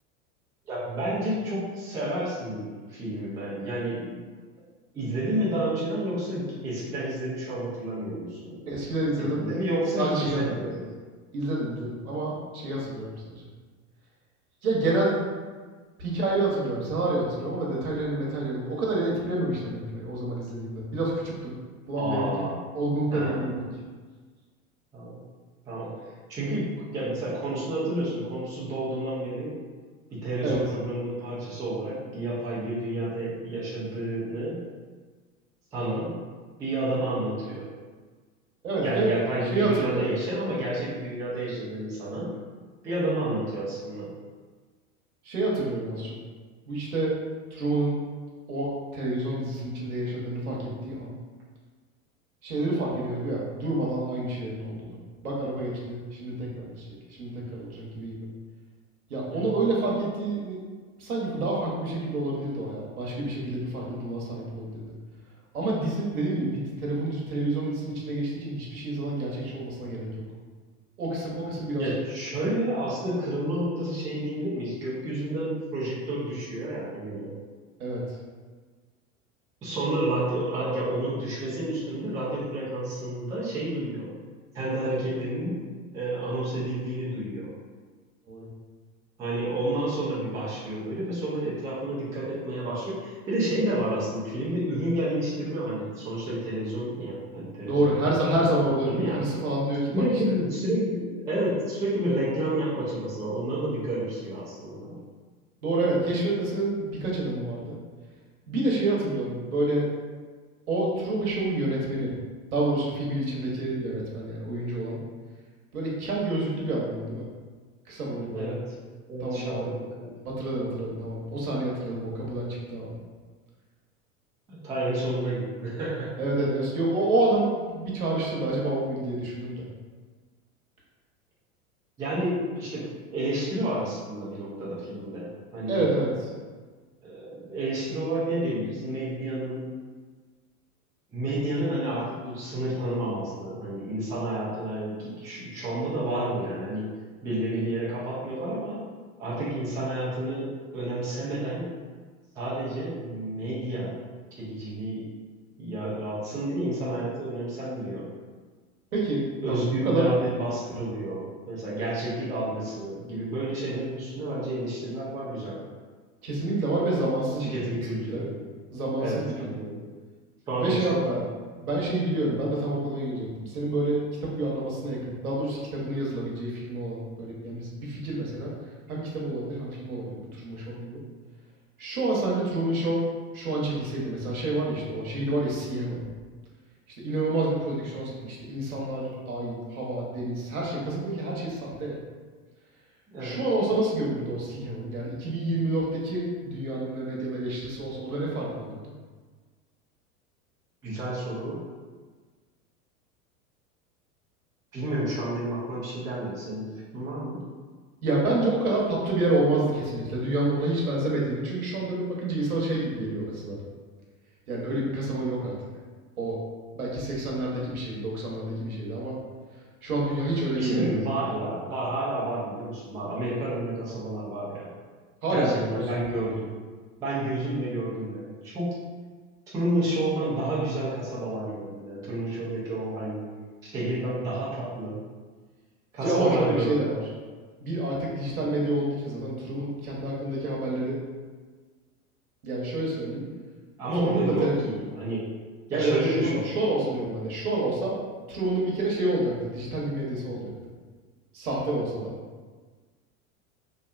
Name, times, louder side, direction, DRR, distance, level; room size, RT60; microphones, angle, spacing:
voice 1, 0.7-4.3 4.9-8.7 9.2-10.9 21.9-22.6 23.1-23.5 24.9-25.2 25.7-29.5 30.1-34.6 35.7-36.2 36.6-37.7 38.8-42.4 42.8-44.1 59.3-59.5 71.8-77.3 79.6-84.1 84.5-85.6 85.9-87.5 89.2-98.0 98.8-99.2 99.9-105.0 118.3-118.7 119.1-120.1 124.5-126.1 132.0-135.9 137.0-139.7 141.1-146.9 147.2-148.8 149.2-151.7 152.3-154.0 154.4-155.1 155.6-158.1 159.4-165.6 167.5-168.3 169.0-169.8 170.5-171.0 193.1-193.4 200.8-201.6 204.7-207.4 220.5-224.7 225.3-226.5 227.0-228.8 229.5-233.2 233.6-235.0 235.9-236.7 243.8-245.3 245.7-246.6, right 1 dB, 10° right, -8 dB, 0.3 m, -30 dB
voice 2, 8.7-9.5 9.9-10.8 11.3-13.5 14.6-15.2 16.0-21.6 21.9-22.4 22.7-23.7 30.4-30.6 38.6-39.1 39.4-40.1 45.2-46.2 46.7-47.1 47.5-48.0 48.5-51.1 52.4-58.3 59.1-60.6 61.0-64.9 65.5-70.1 71.0-71.9 77.8-78.2 88.3-88.5 97.7-100.0 100.3-100.4 105.6-107.8 108.5-109.9 110.7-112.1 112.5-115.0 115.7-117.3 117.9-118.5 119.2-119.7 120.2-123.0 126.2-129.7 135.7-136.1 158.9-160.1 166.2-167.6 167.9-168.2 168.7-169.5 170.6-171.2 171.6-178.5 178.9-181.0 181.8-183.0 183.3-186.0 187.0-192.0 193.2-198.8 208.0-213.6 214.5-215.5 216.2-216.4 216.7-219.2 219.8-221.0 225.2-225.8 236.0-237.0 237.6-241.0 242.4-243.2 244.0-244.5 245.7-248.0 248.3-250.5 251.3-252.1, right 2 dB, 75° right, -4 dB, 0.9 m, -28 dB
2.7 x 2.1 x 2.4 m, 1.4 s
figure-of-eight pair, 90°, 43 cm